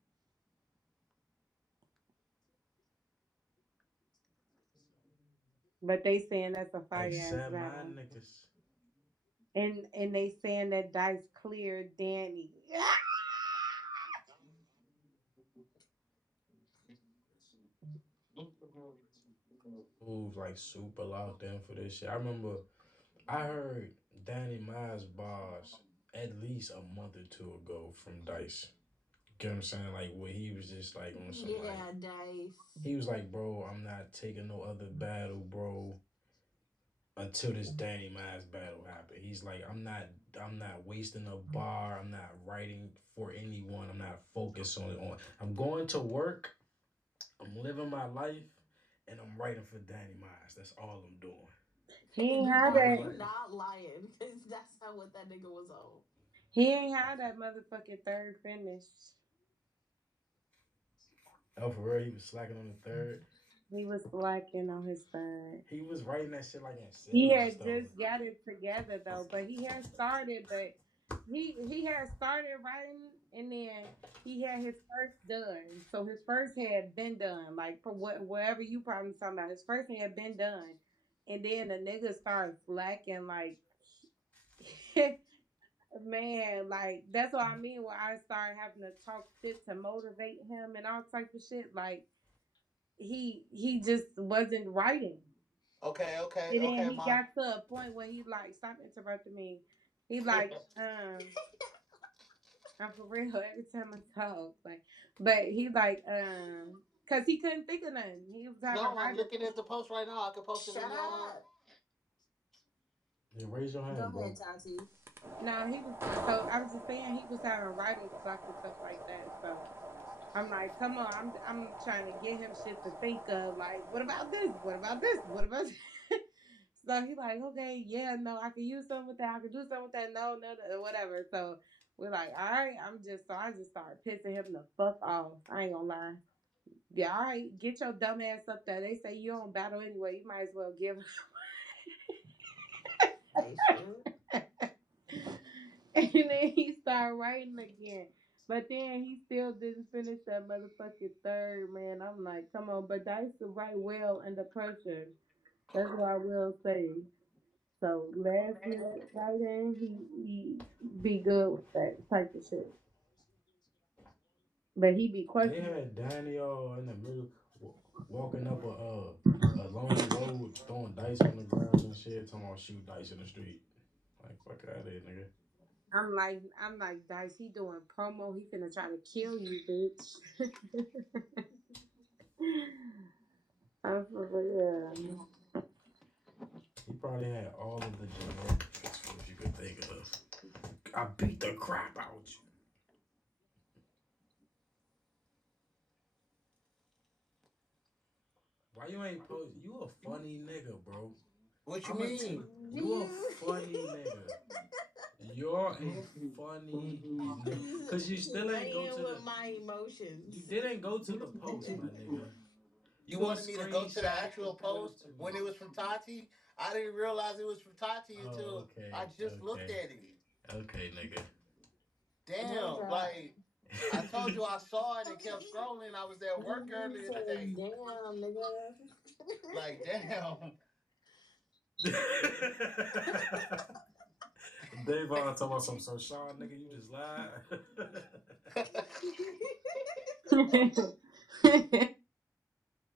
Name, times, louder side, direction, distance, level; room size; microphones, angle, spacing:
voice 1, 5.8-7.9 9.5-11.2 11.4-14.2 17.8-18.0 32.8-32.9 34.9-35.0 37.7-37.8 41.5-41.6 51.9-53.0 56.5-58.8 62.9-63.0 63.7-65.6 67.1-70.7 71.3-73.9 74.3-80.7 81.3-83.5 84.6-85.1 85.9-92.0 93.0-95.2 96.5-99.6 100.1-100.5 100.8-101.2 102.8-106.8 107.1-109.1 115.4-118.4 118.6-119.6 120.3-126.2 126.5-126.6 126.9-131.6 132.0-136.2 136.9-143.8 144.3-144.7 145.1-148.1 148.5-155.1 155.7-157.1 157.8-162.7 164.8-165.7 169.2-170.3 171.2-171.3 171.7-171.8 175.9-181.0 182.4-183.1 183.8-185.2 185.5-185.6 207.2-207.3 231.8-231.9 240.3-241.8, right 3 dB, 80° right, 0.5 m, -35 dB
voice 2, 6.9-8.5 20.0-23.0 23.3-25.8 26.1-28.7 29.4-31.8 32.8-36.0 37.2-46.4 47.4-48.4 49.1-51.6 52.7-53.1 61.6-63.2 65.7-67.3 67.6-67.8 69.1-69.9 70.5-70.6 71.1-71.2 71.6-72.1 73.8-74.6 75.7-75.9 84.3-84.6 89.0-89.5 97.7-97.8 113.3-114.3 115.4-115.5 164.0-164.1 165.4-167.7 168.1-169.2 169.6-173.6 174.2-175.3 181.7-181.8 186.8-192.4 198.7-201.1 201.8-202.4 202.7-204.3 205.2-207.6 207.9-209.2 210.3-212.3 213.1-214.3 214.7-215.4 218.2-219.7 220.4-221.3 223.7-224.4 231.8-233.6 234.4-238.2, left 1 dB, 20° left, 1.3 m, -41 dB
voice 3, 18.3-19.0 19.6-19.9 64.5-64.7 95.8-97.2 100.2-100.4 108.7-111.3 155.7-155.8 158.6-159.1 160.0-160.1 184.9-185.1 186.4-186.6 188.4-188.5 200.0-200.2 201.7-202.4 205.8-206.4 206.7-207.4 209.4-209.5 211.1-212.5 213.1-218.6 218.9-220.2 222.3-223.3 223.9-227.5 229.5-230.5 234.6-234.9 236.4-236.8 237.2-237.3 238.5-239.4 239.7-240.0, left 1 dB, 5° left, 0.8 m, -40 dB
voice 4, 31.1-32.9 52.3-56.0 61.3-61.4 65.1-65.2 101.2-101.8 106.3-106.7 110.5-111.4 114.0-114.9 120.3-120.4 143.4-144.0 179.2-179.4 202.0-205.4 207.2-207.9 208.3-210.5 211.4-212.1 213.0-213.2 222.4-223.1 224.2-224.4 225.0-225.7 226.4-230.2 231.1-231.4 233.1-233.4 237.0-237.1 238.7-240.6, left 3 dB, 85° left, 0.6 m, -43 dB
sound 1, 114.7-125.4, right 1 dB, 35° right, 0.6 m, -45 dB
2.9 x 2.0 x 3.3 m
wide cardioid pair, 75°, 7 cm